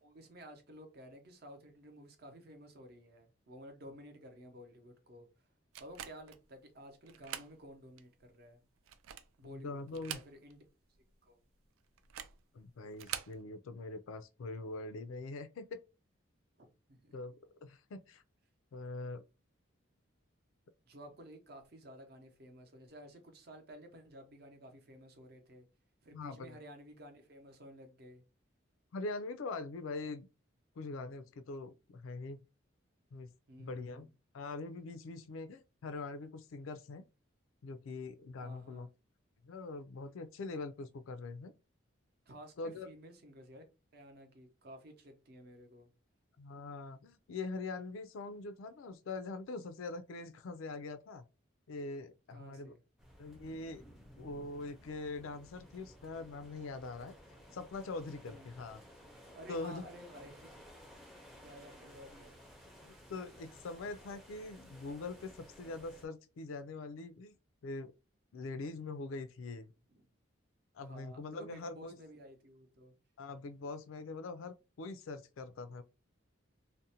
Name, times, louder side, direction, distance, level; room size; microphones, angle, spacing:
voice 1, 0.0-5.5 5.8-8.6 9.4-10.6 11.2-11.4 16.9-17.2 20.9-25.7 26.0-28.2 33.5-34.1 38.4-38.9 42.3-43.7 43.9-45.9 52.3-52.8 58.2-58.6 59.3-60.5 61.4-62.4 63.3-63.4 69.9-70.1 70.8-72.9, equal, 50° right, 0.6 m, -53 dB
sound 1, 5.7-6.4 7.1-7.6 8.0-8.1 8.8-9.4 9.9-10.7 11.0-11.1 12.0-12.4 12.9-13.4, right 10 dB, 85° right, 0.3 m, -44 dB
voice 2, 9.4-10.2 12.5-15.8 17.1-17.3 17.6-18.2 18.7-19.2 26.1-26.6 28.9-30.3 30.8-32.4 33.1-33.3 33.6-34.1 34.3-37.0 37.6-38.9 39.4-41.5 42.6-42.9 46.4-51.2 51.7-52.8 53.2-53.8 54.2-57.1 57.5-58.8 59.5-59.8 62.8-65.3 65.6-67.3 67.6-67.9 68.3-69.7 70.7-72.0 73.2-75.8, left 3 dB, 85° left, 0.4 m, -43 dB
sound 2, 53.0-66.1, equal, ahead, 0.4 m, -56 dB
2.5 x 2.0 x 2.7 m
head